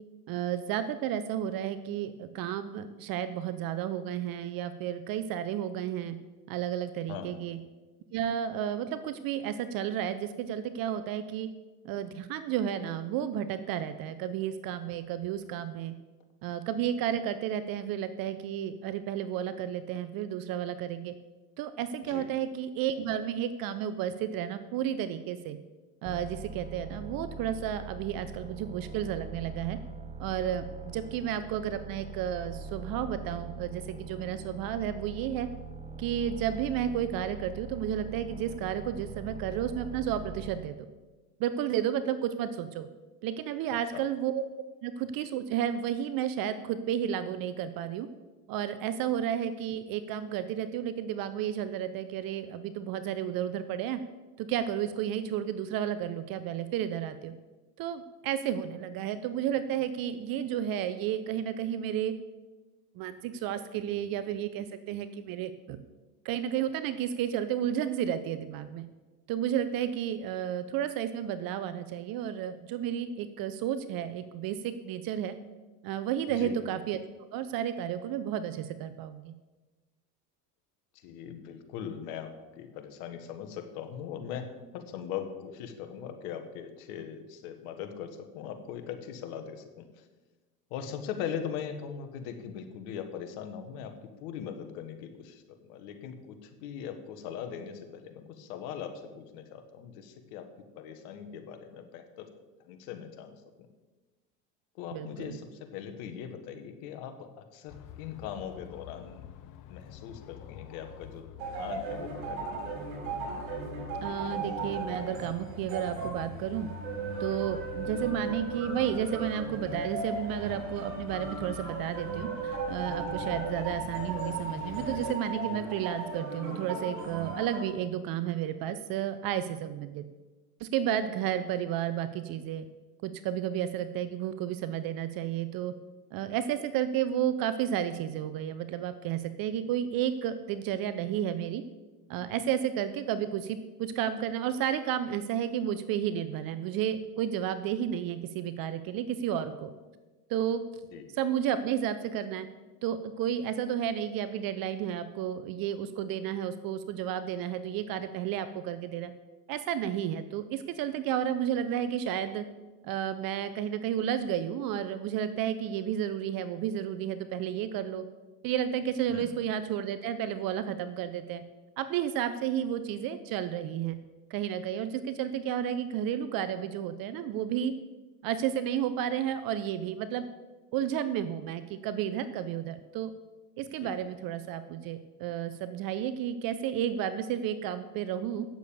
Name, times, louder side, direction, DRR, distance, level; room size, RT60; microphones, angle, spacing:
voice 1, 0.3-6.2 6.5-7.6 8.1-11.5 11.8-15.9 16.4-21.1 21.6-25.6 26.0-29.8 30.2-35.5 36.0-40.8 41.4-42.9 43.2-44.4 44.8-48.1 48.5-54.0 54.4-57.3 57.8-62.1 63.0-65.8 66.2-68.9 69.3-75.3 75.8-77.0 77.3-79.3 104.9-105.4 114.0-116.7 117.2-130.0 130.6-132.7 133.0-135.7 136.1-141.6 142.1-149.7 150.3-150.6 151.1-152.5 152.8-159.1 159.5-162.4 162.8-168.0 168.4-171.4 171.8-174.0 174.3-177.7 178.2-180.2 180.7-183.1 183.6-188.5, right 10 dB, 50° right, 12 dB, 0.7 m, -32 dB
voice 2, 7.1-7.4 22.0-22.3 43.9-44.0 76.3-76.6 80.9-84.5 84.7-90.1 90.7-93.9 94.2-100.5 100.7-102.3 102.6-103.4 104.8-109.3 109.7-112.6 117.9-118.0 123.2-123.5 150.9-151.0 169.1-169.4 183.8-184.0, left 8 dB, 65° left, 7 dB, 1.6 m, -40 dB
sound 1, 26.0-40.8, right 4 dB, 15° right, 0.7 m, -42 dB
sound 2, 107.7-125.1, left 10 dB, 45° left, 0.8 m, -47 dB
sound 3, 111.4-127.6, right 3 dB, 65° right, 3.6 m, -36 dB
9.0 x 7.1 x 7.0 m, 1.2 s
hypercardioid pair, 90°, 46 cm